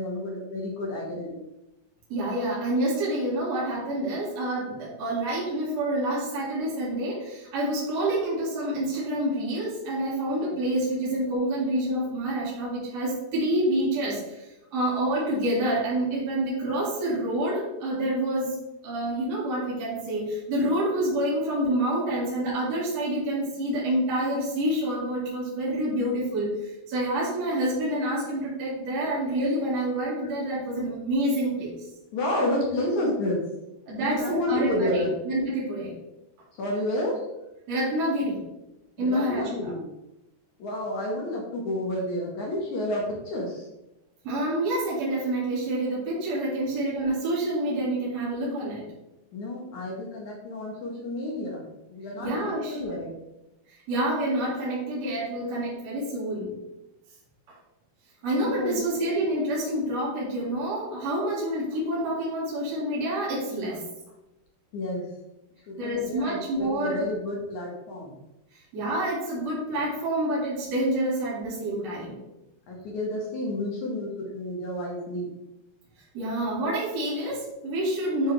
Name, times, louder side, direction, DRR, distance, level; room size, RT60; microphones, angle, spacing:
voice 1, 0.0-1.4 10.5-10.6 32.1-33.4 34.0-35.1 36.6-37.2 39.0-39.9 40.6-43.7 49.3-51.6 51.9-53.1 58.4-58.9 64.7-65.1 65.7-68.2 72.7-75.3, left 1 dB, 60° left, -2 dB, 2.1 m, -30 dB
voice 2, 2.1-18.6 18.8-31.7 33.9-35.9 37.7-38.4 39.0-39.7 44.2-48.8 52.2-52.9 53.7-56.5 58.2-63.8 65.8-67.0 68.7-72.2 76.1-78.3, right 1 dB, 45° right, -7 dB, 3.2 m, -27 dB
10.5 x 4.3 x 3.4 m, 0.92 s
omnidirectional pair, 4.9 m